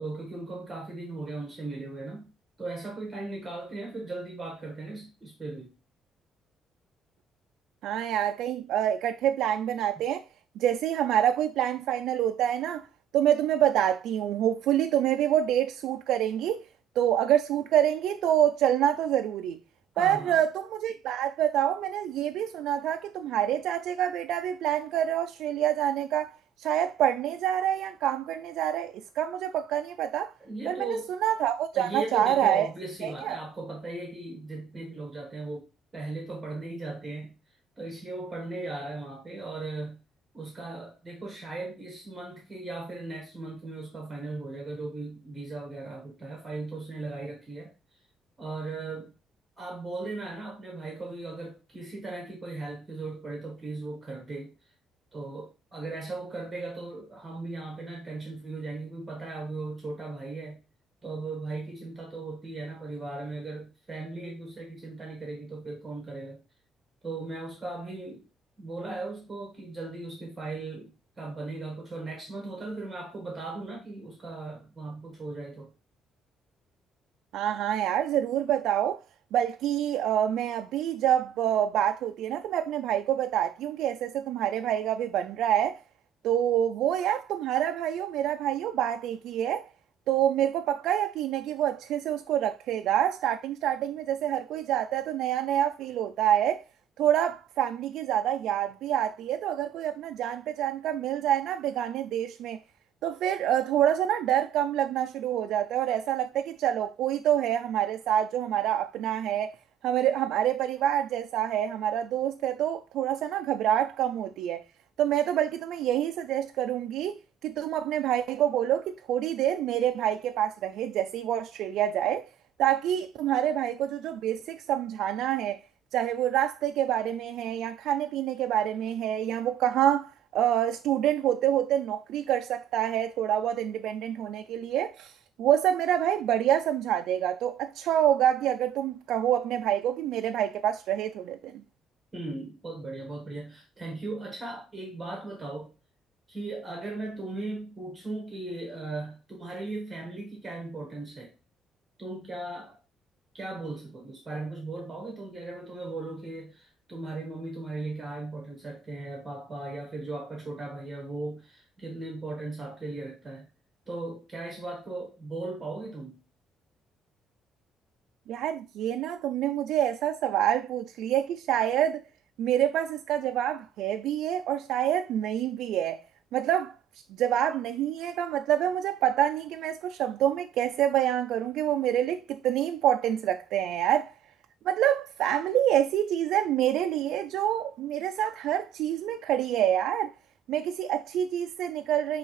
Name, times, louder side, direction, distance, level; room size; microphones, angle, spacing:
voice 1, 0.0-2.3 2.6-5.7 19.9-20.4 30.4-31.1 31.7-35.7 35.9-37.3 37.8-40.0 40.3-47.7 48.4-49.1 49.6-54.5 55.1-60.6 61.0-66.4 67.0-68.2 68.6-75.7 142.1-145.7 146.3-151.3 152.0-152.8 153.3-163.5 163.9-166.2, right 2 dB, 15° right, 1.5 m, -37 dB
voice 2, 7.8-10.2 10.6-12.9 13.1-16.7 17.0-19.6 20.0-30.3 30.7-32.7 33.0-33.4 77.3-79.0 79.3-85.8 86.2-89.7 90.1-96.6 97.0-102.6 103.0-109.6 109.8-114.6 115.0-122.3 122.6-125.6 125.9-141.6 168.3-172.0 172.4-176.0 176.3-176.8 177.2-184.1 184.6-190.1 190.5-192.2, right 10 dB, 80° right, 0.4 m, -27 dB
9.1 x 3.4 x 3.2 m
cardioid pair, 175°, 0 cm